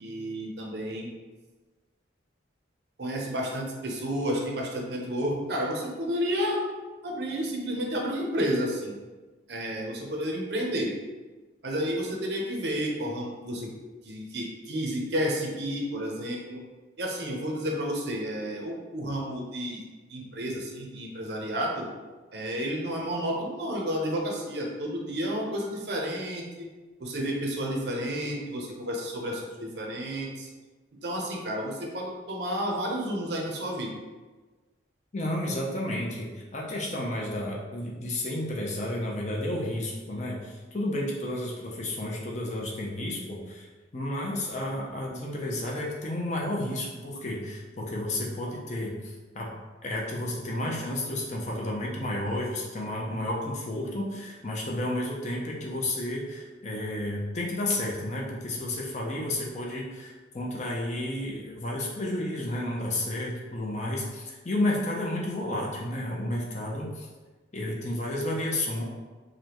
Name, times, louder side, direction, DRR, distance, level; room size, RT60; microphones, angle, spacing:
voice 1, 0.0-1.1 3.0-6.6 7.0-8.9 9.5-10.9 11.6-13.7 14.0-16.6 17.0-19.8 20.1-21.9 22.3-26.7 27.0-30.5 30.9-33.9, equal, 60° right, -1 dB, 0.7 m, -31 dB
voice 2, 35.1-43.7 43.9-49.5 49.8-67.1 67.5-68.8, left 1 dB, 35° left, -2 dB, 0.6 m, -31 dB
4.9 x 2.2 x 2.9 m, 1.3 s
head